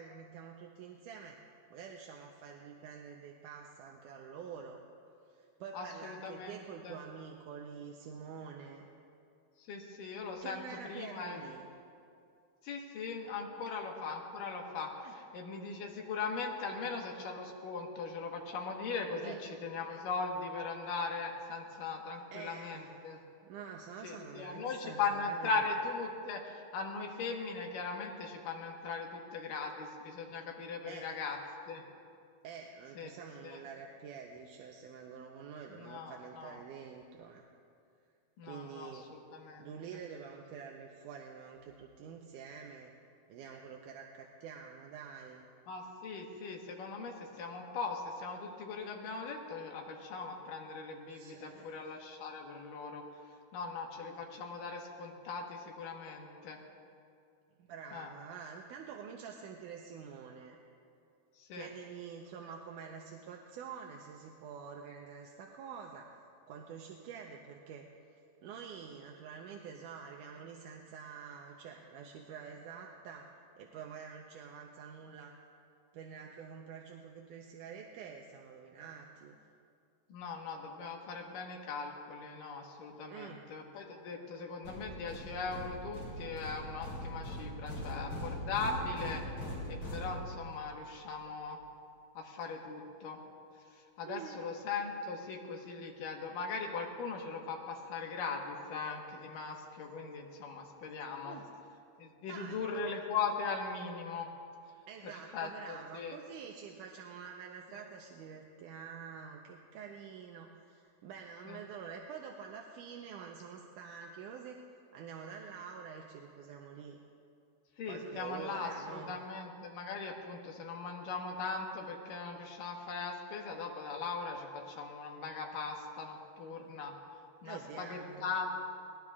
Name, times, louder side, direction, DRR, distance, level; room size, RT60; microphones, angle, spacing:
voice 1, 0.0-1.4 1.7-4.8 5.3-8.9 10.4-11.7 15.0-15.1 19.2-19.4 22.3-23.0 23.4-25.6 30.9-31.1 32.4-37.4 38.4-39.1 39.6-42.9 43.3-45.4 51.1-51.8 57.6-60.6 61.5-66.1 66.5-67.9 68.4-75.4 75.9-79.4 83.1-83.4 94.1-94.5 101.2-101.5 102.3-102.7 104.9-114.6 114.9-117.0 117.9-119.1 127.4-128.3, right 6 dB, 75° right, 1 dB, 2.1 m, -47 dB
voice 2, 5.7-6.6 6.8-7.0 9.7-11.4 12.6-23.2 24.0-31.4 31.7-31.8 33.0-33.1 33.4-33.6 35.8-36.6 38.4-39.7 45.7-53.0 53.5-56.6 57.9-58.1 61.4-61.7 80.1-89.4 89.7-91.6 92.2-93.2 93.7-101.4 102.0-104.3 105.0-106.1 107.7-107.8 111.5-111.6 117.8-126.9 127.4-128.5, left 4 dB, 75° left, 1 dB, 2.9 m, -39 dB
sound 1, 84.6-90.7, equal, 40° left, 3.8 m, -41 dB
22.0 x 19.0 x 2.4 m, 2.4 s
omnidirectional pair, 4.0 m